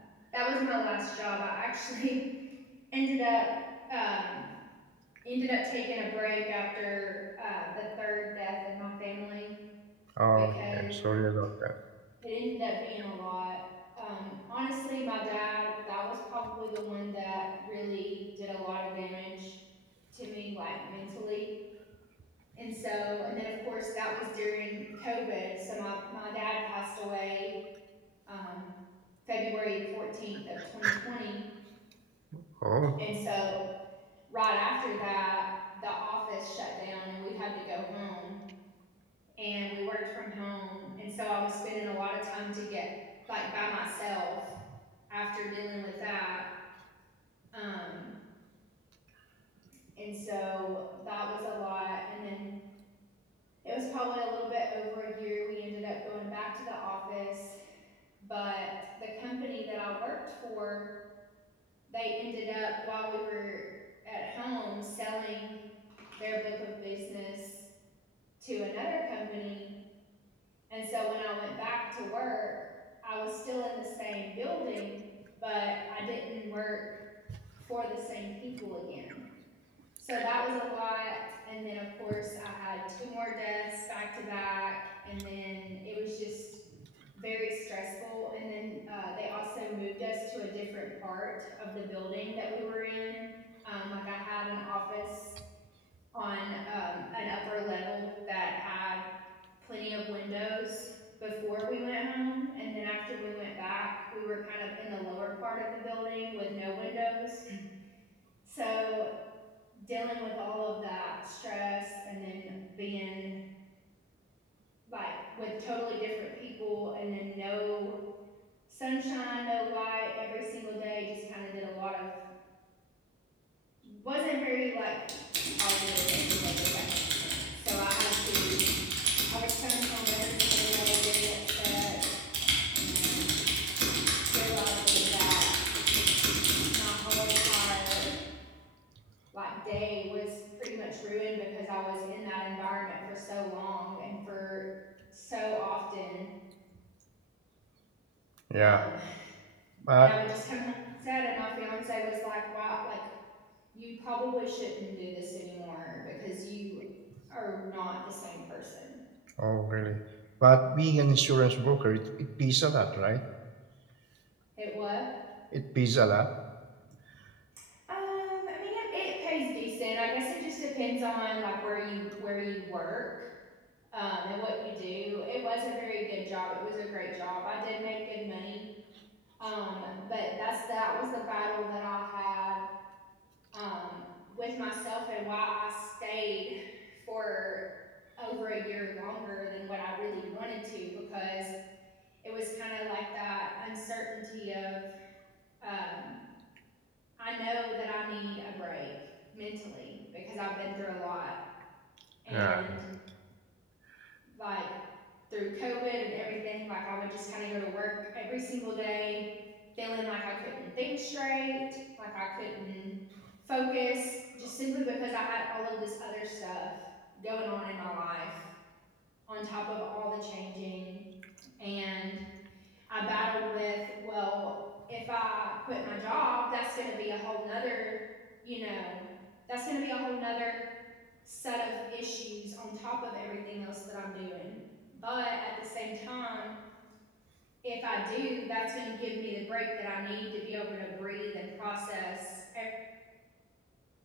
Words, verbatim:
that was my last job. I actually ended up um, ended up taking a break after uh, the third death in my family Oh, yeah, because sorry about that. it ended up being a lot. Um, honestly, my dad, that was probably the one that really did a lot of damage to me, like mentally. And so, and then of course that was during COVID. So my, my dad passed away um, February fourteenth of twenty twenty. Oh, And so right after that, the office shut down and we had to go home and we worked from home. And so I was spending a lot of time to get like by myself after dealing with that. Um, and so that was a lot. And then it was probably a little bit over a year. We ended up going back to the office, but the company that I worked for, they ended up while we were at home selling their book of business to another company. And so when I went back to work, I was still in the same building, but I didn't work for the same people again. So that was a lot. And then of course I had two more deaths back to back, and then it was just very stressful. And then uh, they also moved us to a different part of the building that we were in. Um, like I had an office on um, an upper level that had plenty of windows before we went home, and then after we went back, we were kind of in the lower part of the building with no windows. So dealing with all of that stress and then being like with totally different people and then no sunshine, no light every single day, just kind of did a lot of, wasn't very like positive things like that. So I had to, I was coming home every single day very upset and realizing that my whole entire like day was pretty much ruined because I was in that environment for so long and for so often. yeah. Um, and I Uh, would just come home sad, and my fiance was like, "Wow, like you probably shouldn't do this anymore because you are not the same person." oh, really? But being an insurance broker, it, it pays a lot, right? It what? It pays a lot. Um, I mean, it, it pays decent. I guess it just depends on like where you where you work, um, and what you do. It was a very good job. It was a great job. I did make good money. Um, but that's that was the battle that I had um, with myself, and why I stayed for over a year longer than what I really wanted to, because it was kind of like that uncertainty of um, I know that I need a break mentally because I've been through a lot, Yeah. and like through COVID and everything, like I would just kind of go to work every single day feeling like I couldn't think straight, like I couldn't focus, just simply because I had all of this other stuff going on in my life on top of all the changing. And I battled with, well, if I quit my job, that's going to be a whole nother, you know, that's going to be a whole nother set of issues on top of everything else that I'm doing. But at the same time, if I do, that's going to give me the break that I need to be able to breathe and process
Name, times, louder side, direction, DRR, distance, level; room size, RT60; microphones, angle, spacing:
voice 1, 0.3-2.5 2.9-3.6 3.9-4.5 5.2-9.5 10.3-11.0 12.2-13.7 14.0-19.6 20.1-21.5 22.6-27.5 28.3-28.8 29.3-31.4 33.0-33.6 34.3-38.4 39.4-43.0 43.3-44.5 45.1-46.6 47.5-48.2 50.0-52.5 53.6-57.8 58.3-61.0 61.9-63.7 64.0-65.6 66.0-67.5 68.4-69.7 70.7-72.6 73.0-75.1 75.4-77.0 77.7-79.2 80.0-86.4 87.1-93.3 93.6-95.2 96.1-99.1 99.6-100.9 101.2-107.6 108.5-109.2 109.7-113.4 114.9-118.0 118.7-122.2 123.8-125.1 125.5-128.7 129.3-132.2 132.7-133.3 134.3-135.8 136.7-138.2 139.3-144.7 145.1-146.3 148.6-149.3 150.0-150.7 151.0-153.1 153.7-156.8 157.3-159.0 164.6-165.2 167.9-173.3 173.9-178.7 179.4-182.7 183.5-184.0 184.3-187.7 188.2-191.5 192.2-195.1 195.6-196.2 197.2-198.9 199.3-201.5 202.2-202.9 204.2-204.8 205.3-209.3 209.8-212.9 213.5-216.9 217.1-218.5 219.3-221.0 221.6-222.2 222.9-224.6 224.9-228.0 228.4-229.0 229.5-230.8 231.3-234.6 235.0-236.5 237.6-242.6, equal, 15° right, -9 dB, 2.5 m, -37 dB
voice 2, 10.2-10.5 11.0-11.7 30.8-31.0 32.3-32.9 148.5-148.8 149.9-150.1 159.4-160.0 160.4-163.2 165.5-166.3 202.3-202.6, right 6 dB, 65° right, 12 dB, 0.3 m, -25 dB
Typing, 125.1-138.1, right 3 dB, 90° right, 1.5 m, -29 dB
8.1 x 7.6 x 2.7 m, 1.3 s
head